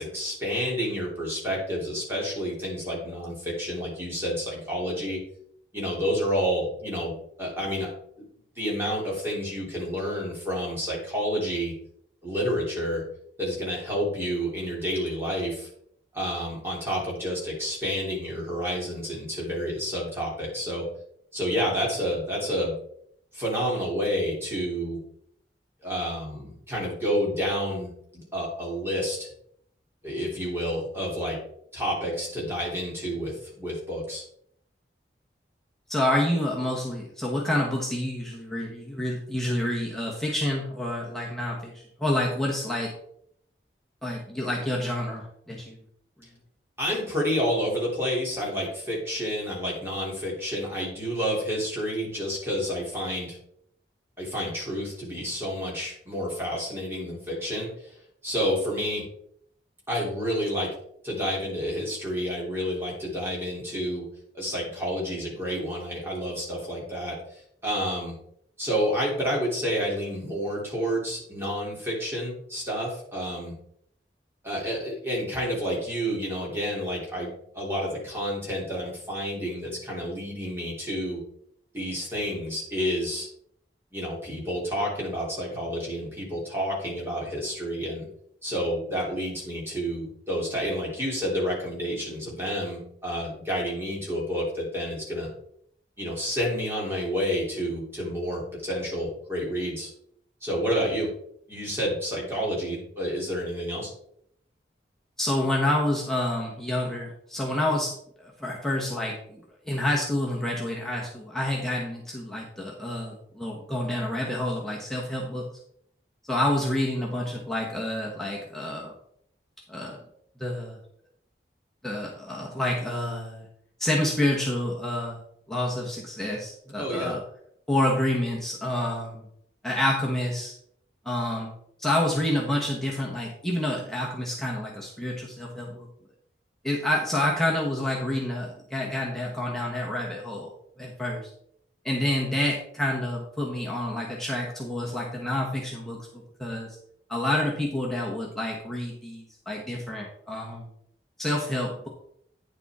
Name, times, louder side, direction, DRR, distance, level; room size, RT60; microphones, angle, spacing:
voice 1, 0.0-5.2 5.7-7.1 7.4-7.9 8.6-11.7 12.2-13.0 13.4-15.7 16.1-20.9 21.3-22.7 23.3-25.0 25.8-29.3 30.0-31.4 31.7-34.2 46.8-53.4 54.2-57.9 58.2-59.1 59.9-60.7 61.0-64.1 64.3-68.1 68.6-73.5 74.4-81.2 81.7-83.3 83.9-88.1 88.4-95.3 96.0-99.9 100.4-101.1 101.5-103.9 126.8-127.2, equal, 15° right, -4 dB, 3.2 m, -29 dB
voice 2, 35.9-41.7 42.0-42.9 44.0-45.8 105.2-107.9 108.2-115.4 116.2-118.9 119.7-120.0 120.4-120.8 121.8-123.5 123.8-125.2 125.5-127.2 127.7-129.2 129.6-130.5 131.0-131.5 131.8-135.9 136.6-141.2 141.8-146.0 146.4-146.7 147.1-150.7 151.2-151.9, left 1 dB, ahead, -4 dB, 1.3 m, -28 dB
9.8 x 6.9 x 3.7 m, 0.69 s
head